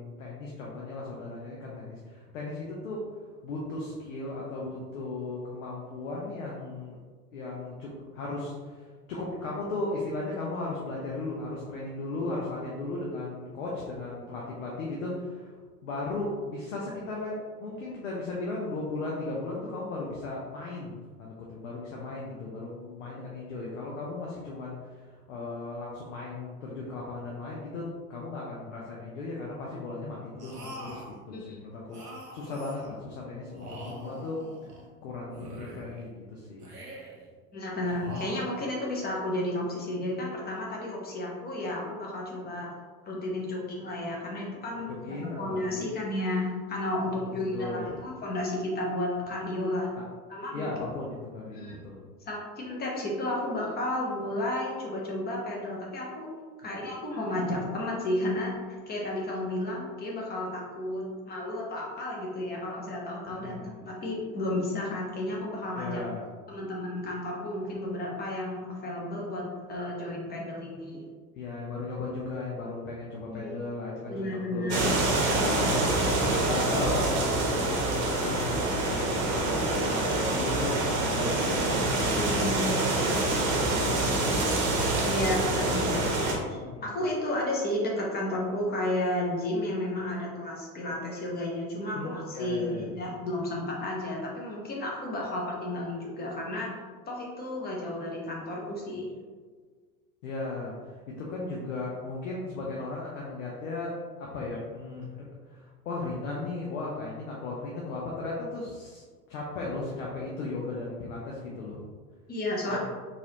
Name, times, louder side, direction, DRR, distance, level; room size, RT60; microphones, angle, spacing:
voice 1, 0.0-3.0 3.4-7.0 7.3-15.5 15.8-32.0 32.3-34.4 35.0-36.7 44.9-45.9 47.2-47.9 50.5-52.0 63.3-63.7 65.8-66.2 71.3-74.3 74.5-74.9 75.4-77.8 78.1-82.5 83.2-86.0 86.4-86.9 91.9-92.1 92.3-92.9 100.2-111.8 112.7-112.8, left 2 dB, 55° left, -3 dB, 0.7 m, -36 dB
sound 1, 30.4-31.2 31.9-33.0 33.5-34.9 35.3-36.1 36.6-37.3 37.8-38.8, right 1 dB, 85° right, 0.8 m, -43 dB
voice 2, 37.5-42.7 43.1-49.9 50.3-50.7 51.5-51.8 52.3-56.3 56.6-66.0 66.5-71.0 73.3-73.5 74.1-74.9 75.2-75.4 82.1-82.8 85.1-86.0 86.5-96.7 97.1-99.1 112.3-112.8, left 1 dB, 20° left, -2 dB, 0.9 m, -32 dB
sound 2, 74.7-86.3, right 2 dB, 45° right, 1.0 m, -26 dB
4.0 x 2.5 x 2.9 m, 1.5 s
figure-of-eight pair, 80°, 46 cm